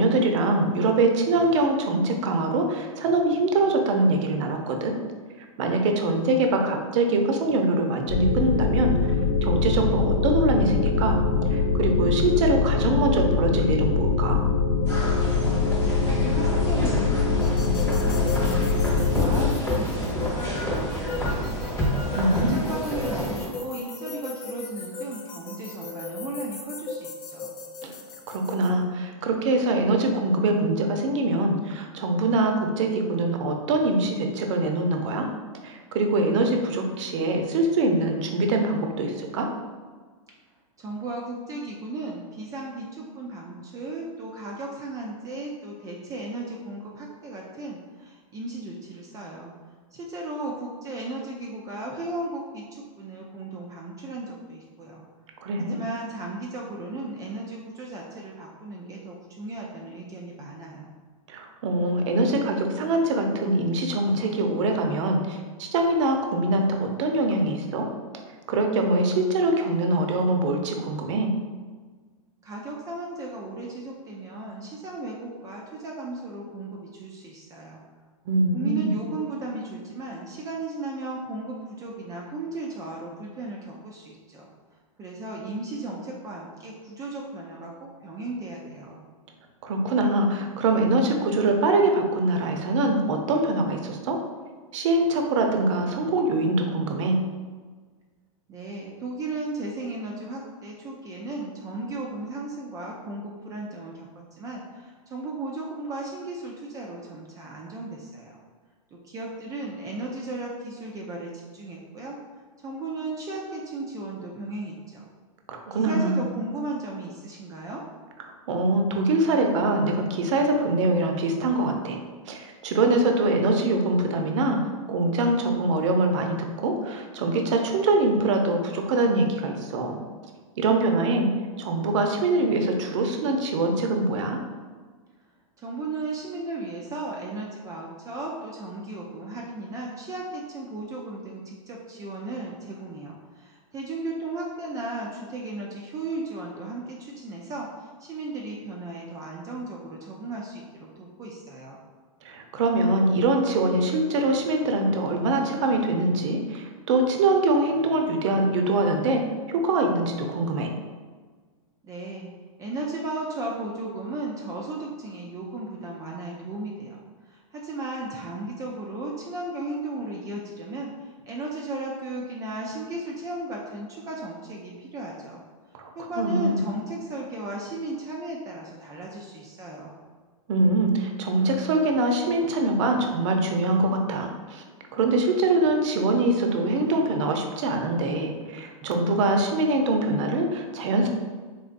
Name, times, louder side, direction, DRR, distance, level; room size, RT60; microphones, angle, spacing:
voice 1, 0.0-5.0 5.6-9.0 9.4-11.2 11.5-14.4 22.1-22.6 27.8-27.9 28.3-35.3 35.6-39.5 55.4-55.8 61.3-67.9 68.5-71.3 78.3-78.9 89.6-94.2 94.7-97.2 115.5-116.2 118.5-122.0 122.3-124.6 124.9-130.0 130.6-131.3 131.6-134.4 152.2-160.7 175.7-175.9 176.2-176.6 180.5-184.6 184.9-191.1, right 2 dB, 60° right, 4 dB, 0.6 m, -23 dB
sound 1, 8.1-19.5, left 4 dB, 80° left, 0.5 m, -23 dB
sound 2, 14.9-23.5, equal, 10° left, 1.1 m, -29 dB
voice 2, 15.8-27.6 40.8-49.5 49.9-55.0 55.6-60.9 72.4-77.8 78.5-84.5 85.0-89.0 98.5-108.4 108.9-112.2 112.6-115.1 115.7-117.8 135.6-151.8 161.8-162.3 162.6-167.0 167.3-175.4 176.0-179.9, right 2 dB, 20° right, -2 dB, 0.4 m, -35 dB
sound 3, 17.4-28.7, left 3 dB, 35° left, 0.7 m, -37 dB
4.0 x 3.4 x 2.5 m, 1.5 s
hypercardioid pair, 125°, 18 cm